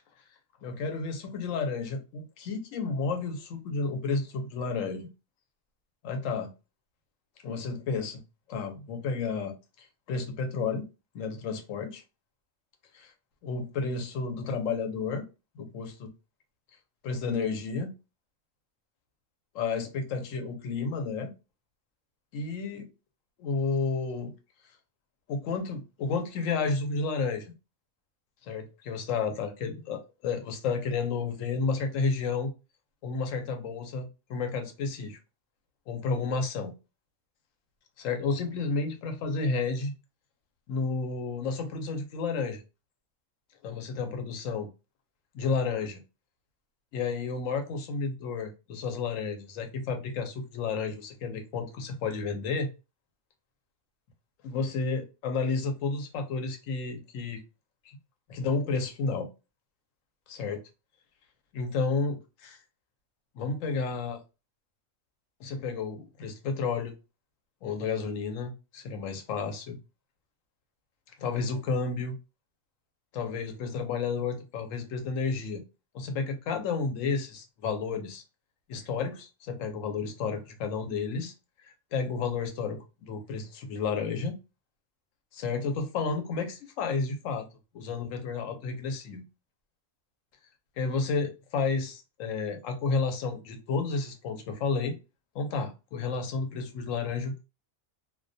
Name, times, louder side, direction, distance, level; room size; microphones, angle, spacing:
voice 1, 0.6-5.1 6.0-6.5 7.4-8.2 8.5-10.8 11.1-12.0 12.9-13.1 13.4-15.3 15.5-16.1 17.0-17.9 19.5-21.3 22.3-22.9 23.4-24.3 25.3-27.5 28.4-32.5 33.0-35.2 35.9-36.7 38.0-39.9 40.7-42.6 43.6-44.7 45.3-46.0 46.9-52.7 54.4-57.4 57.9-58.0 58.3-59.3 60.3-60.6 61.5-62.6 63.3-64.2 65.4-66.9 67.6-69.8 71.2-72.2 73.1-75.6 75.9-78.2 78.7-81.3 81.6-84.4 85.3-87.5 87.7-89.2 90.8-95.0 95.3-97.4, left 4 dB, 70° left, 0.9 m, -31 dB
2.3 x 2.2 x 2.5 m
omnidirectional pair, 1.4 m